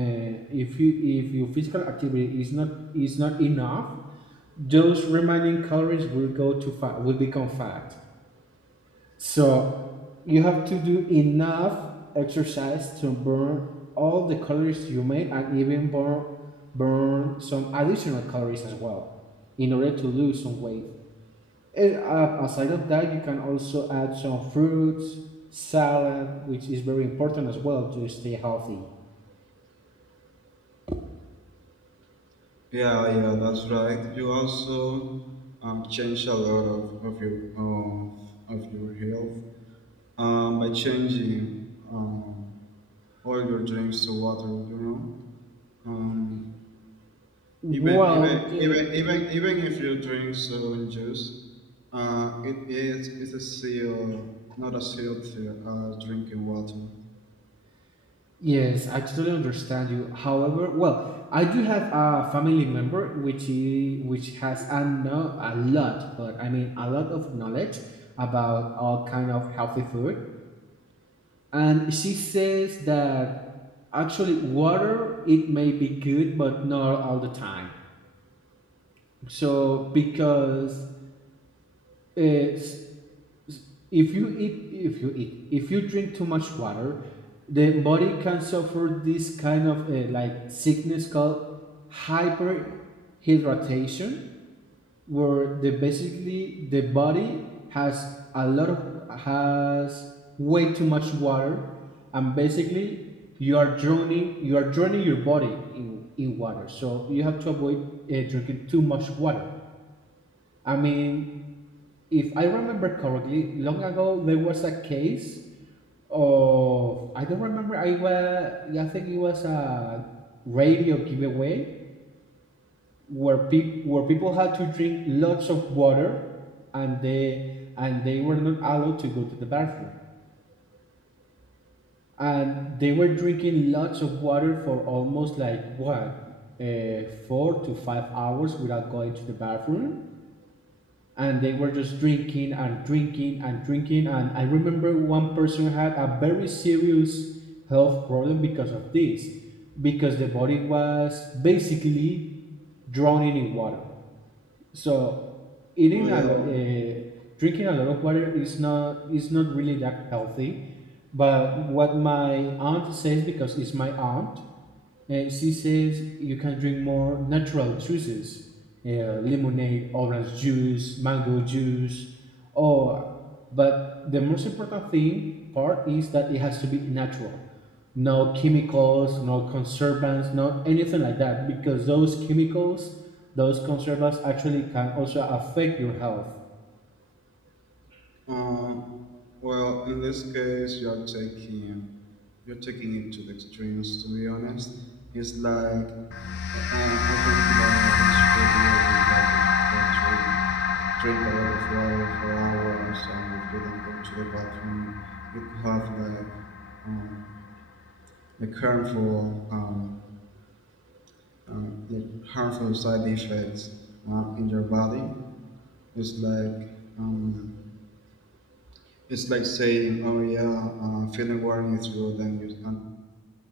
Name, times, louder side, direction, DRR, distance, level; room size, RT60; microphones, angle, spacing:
voice 1, 0.0-3.9 4.6-7.8 9.2-9.8 10.2-11.9 12.1-13.7 14.0-16.3 16.7-19.1 19.6-20.9 21.7-25.2 25.5-28.8 30.9-31.0 47.6-48.8 58.4-67.8 68.2-70.2 71.5-73.3 73.9-77.7 79.2-80.8 82.2-82.8 83.5-83.6 83.9-87.1 87.5-91.5 91.9-92.8 93.2-94.2 95.1-97.4 97.7-98.1 98.3-100.0 100.4-101.6 102.1-103.0 103.4-107.8 108.1-109.5 110.6-111.3 112.1-115.4 116.1-120.0 120.5-121.7 123.1-126.2 126.7-127.4 127.8-129.9 132.2-136.1 136.6-140.0 141.2-147.2 147.7-149.3 149.8-152.2 152.9-153.9 154.7-155.2 155.8-157.0 157.4-160.6 161.1-164.3 165.1-168.4 168.8-172.0 172.5-173.1 173.5-173.8 174.0-177.4 178.0-182.9 183.4-186.3, right 2 dB, 25° right, 2 dB, 0.5 m, -24 dB
voice 2, 32.7-35.1 35.6-38.1 38.5-39.3 40.2-41.5 41.8-42.5 43.2-45.0 45.8-46.4 47.7-51.3 51.9-54.3 54.6-56.9 155.9-156.4 188.3-188.8 189.4-191.8 192.5-193.2 193.5-194.7 195.1-195.8 196.5-200.4 201.0-204.9 205.3-206.2 206.8-207.2 208.4-209.9 211.5-213.7 214.0-215.1 215.9-216.5 217.0-217.5 219.1-222.7, right 1 dB, 60° right, 6 dB, 1.2 m, -28 dB
sound 1, 196.1-206.7, left 7 dB, 50° left, 0.5 m, -24 dB
13.0 x 9.3 x 5.7 m, 1.4 s
head